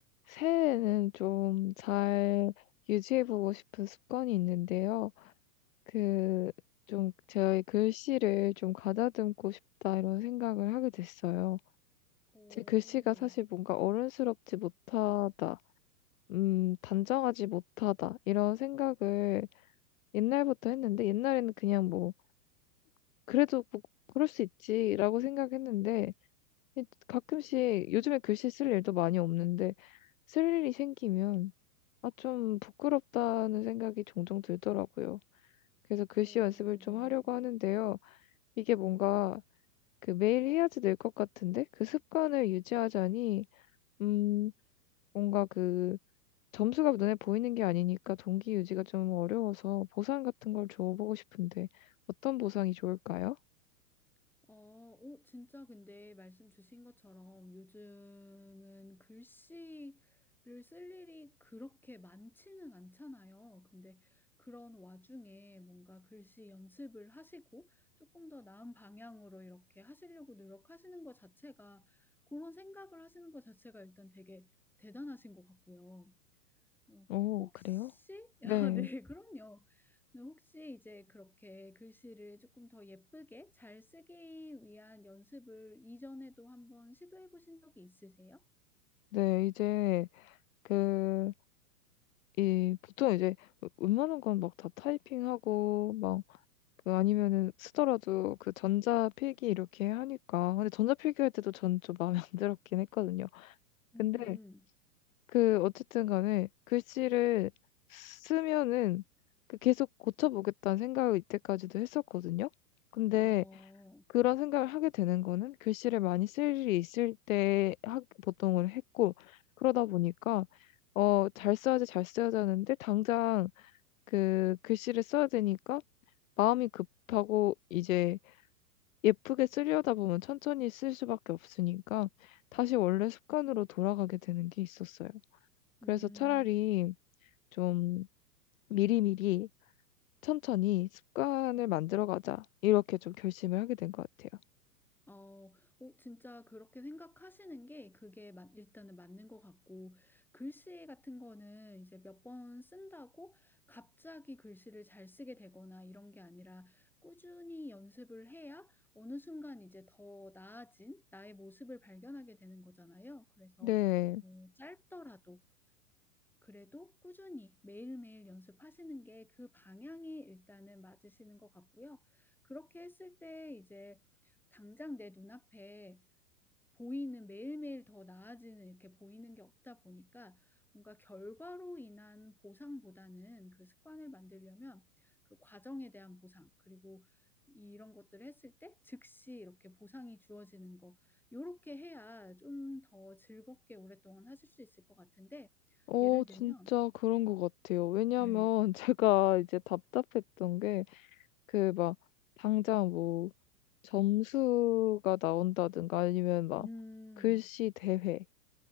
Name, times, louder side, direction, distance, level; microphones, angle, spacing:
voice 1, 0.3-2.5 2.9-5.3 5.9-6.5 6.9-9.6 9.8-11.6 12.5-15.6 16.3-19.5 20.1-22.1 23.3-23.8 24.2-26.1 26.8-31.5 32.0-35.2 35.9-38.2 38.6-39.4 40.0-43.5 44.0-44.5 45.1-46.0 46.5-51.9 52.2-53.4 77.1-77.9 78.4-78.9 89.1-90.4 90.6-91.3 92.4-93.5 93.8-96.4 96.9-103.6 104.0-104.4 105.3-107.5 107.9-109.0 109.5-112.5 112.9-113.7 114.1-123.8 124.1-125.8 126.4-128.4 129.0-135.1 135.9-136.9 137.5-138.1 138.7-139.5 140.2-144.3 163.6-164.2 195.9-202.0 202.4-203.3 203.8-206.7 207.2-208.2, left 16 dB, 55° left, 3.8 m, -31 dB
voice 2, 12.3-13.3 36.2-37.3 54.5-60.0 60.4-67.7 68.0-72.0 72.3-74.5 74.8-76.2 76.9-77.1 77.4-88.4 103.9-104.6 113.1-114.0 135.8-136.5 145.1-163.8 164.2-165.4 166.4-176.0 176.7-180.4 180.7-185.1 185.4-187.1 187.5-191.0 191.3-195.5 196.0-196.7 198.2-198.5 206.6-207.4, left 2 dB, 5° left, 7.2 m, -50 dB
hypercardioid pair, 125°, 48 cm